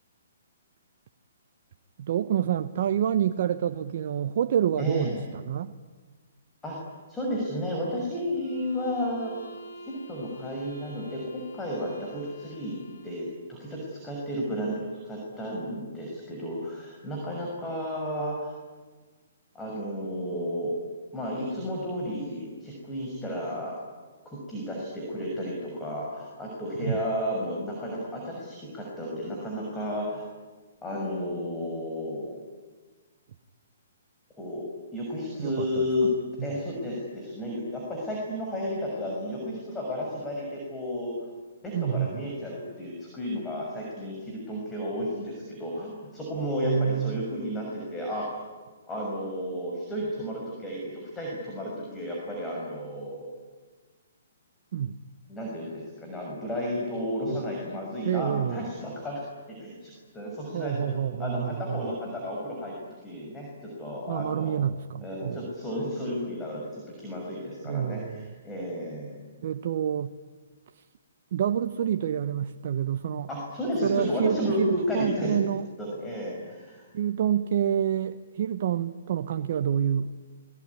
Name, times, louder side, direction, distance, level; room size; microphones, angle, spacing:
voice 1, 2.0-5.7 26.8-27.0 35.4-35.9 36.4-36.5 41.7-42.2 46.6-47.2 54.7-55.0 57.3-57.4 58.0-58.7 60.5-61.9 64.1-65.4 67.6-68.3 69.4-70.1 71.3-73.3 73.8-75.7 76.9-80.1, right 9 dB, 55° right, 1.0 m, -28 dB
voice 2, 4.8-5.3 6.6-6.8 7.1-9.4 9.8-12.8 13.0-18.5 19.5-20.7 21.1-23.7 24.2-30.2 30.8-32.4 34.4-34.7 34.9-36.1 36.4-41.1 41.6-48.4 48.9-53.3 55.3-59.2 59.5-60.9 61.2-62.7 63.0-63.5 63.8-64.6 65.0-69.2 73.3-75.4 75.8-76.8, equal, 10° left, 6.4 m, -32 dB
sound 1, 8.4-13.3, equal, 80° left, 7.9 m, -46 dB
28.5 x 21.5 x 9.9 m
hypercardioid pair, 145°, 0 cm